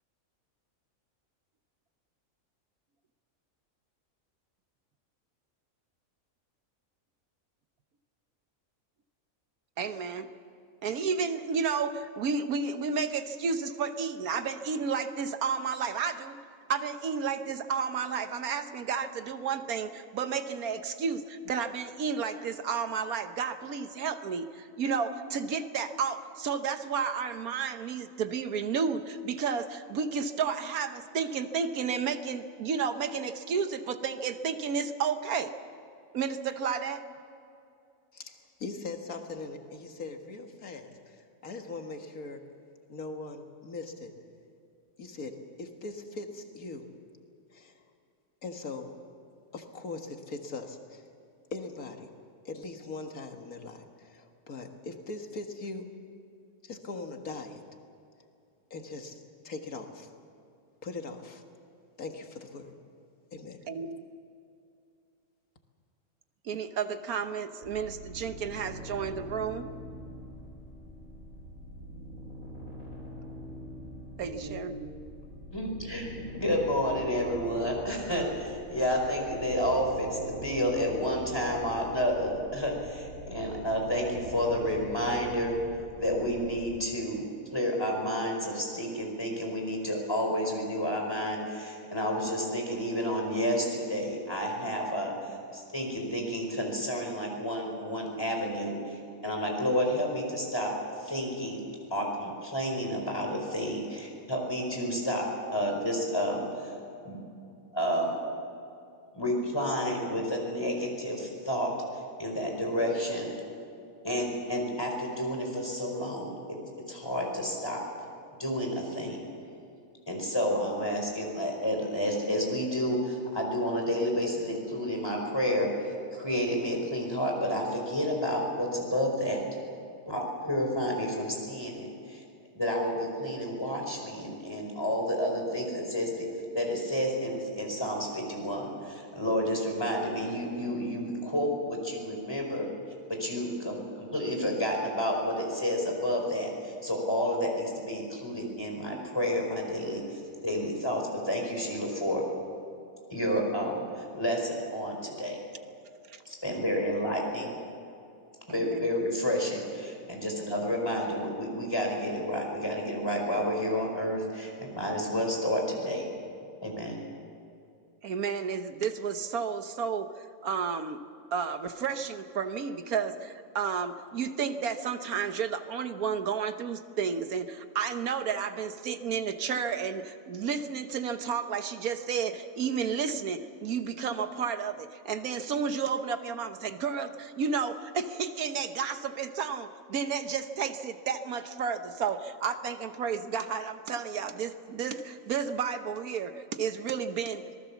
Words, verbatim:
Amen. And even, you know, we, we, we make excuses for eating. I've been eating like this all my life. I do. I've been eating like this all my life. I'm asking God to do one thing, but making the excuse that I've been eating like this all my life. God, please help me, you know, to get that out. So that's why our mind needs to be renewed, because we can start having thinking, thinking and making, you know, making excuses for thinking, thinking it's okay. Minister Claudette? You said something, and you said it real fast. I just want to make sure no one missed it. You said, if this fits you. And so, of course it fits us. Anybody, at least one time in their life. But if this fits you, just go on a diet and just take it off. Put it off. Thank you for the word. Amen. Amen. Any other comments? Minister Jenkins has joined the room. Lady Sharon. Good morning, everyone. Yeah, I think that it all fits the bill at one time or another. And uh, thank you for the reminder that we need to clear our minds of stinking thinking. We need to always renew our mind. And I was just thinking, even on yesterday, I have a stinking thinking concerning like one one avenue, and I'm like, Lord, help me to stop thinking or complaining about a thing. Help me to stop uh, just uh, uh, replying with a negative thought in that direction. And and after doing it for so long, it, it's hard to stop doing a thing. And so I'm asking, as, as we do, I do on a daily basis, including my prayer, creating me a clean heart, but I forget about what's above that, about purifying me from sin, that I will be clean and wash me, and, and all the other things that says that, that it says in, in Psalms fifty-one. The Lord just reminded me, you you you quote what you remember, but you completely forgotten about what it says above that. So all of that needs to be included in my prayer, my daily daily thoughts. But thank you, Sheila, for your um, lesson on today. It's been very enlightening, very, very refreshing, and just another reminder, we, we, we got to get it right. We got to get it right while we're here on earth, and might as well start today. Amen. Amen. This was so, so um, uh, refreshing for me, because um, you think that sometimes you're the only one going through things. And I know that I've been sitting in the chair and listening to them talk, like she just said, even listening, you become a part of it. And then as soon as you open up your mouth and say, girls, you know, in that gossiping tone, then that just takes it that much further. So I thank and praise God. I'm telling y'all, this, this, this Bible here is really been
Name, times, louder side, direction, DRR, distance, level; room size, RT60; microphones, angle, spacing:
voice 1, 9.8-10.3 10.8-16.4 16.7-35.5 36.1-37.0 63.7-64.1 66.4-69.7 74.2-74.8 156.1-156.2 158.5-158.9 168.0-170.1 170.4-171.0 171.3-197.5, right 6 dB, 90° right, 9 dB, 1.5 m, -32 dB
voice 2, 38.1-42.4 42.9-44.1 45.0-46.9 47.5-47.8 48.4-48.9 49.5-51.1 51.5-52.1 52.5-55.9 56.6-57.6 58.7-59.2 59.4-60.1 60.8-61.4 62.0-62.8 63.3-63.6, left 3 dB, 80° left, 4 dB, 2.1 m, -40 dB
sound 1, 67.6-86.7, equal, 65° left, 8.0 m, -44 dB
voice 3, 74.2-74.8 75.5-85.6 85.9-87.3 87.5-95.1 95.5-100.7 101.0-101.6 101.9-105.3 105.5-106.7 107.0-107.2 107.7-108.1 109.1-111.7 112.2-113.3 114.0-116.6 116.9-117.8 118.4-119.2 120.1-129.4 130.0-132.2 132.5-136.3 136.5-142.7 143.1-152.2 153.1-155.4 156.3-157.5 158.5-166.0 166.6-167.0, equal, 15° left, 0 dB, 4.8 m, -30 dB
25.5 x 19.0 x 7.2 m, 2.5 s
omnidirectional pair, 1.5 m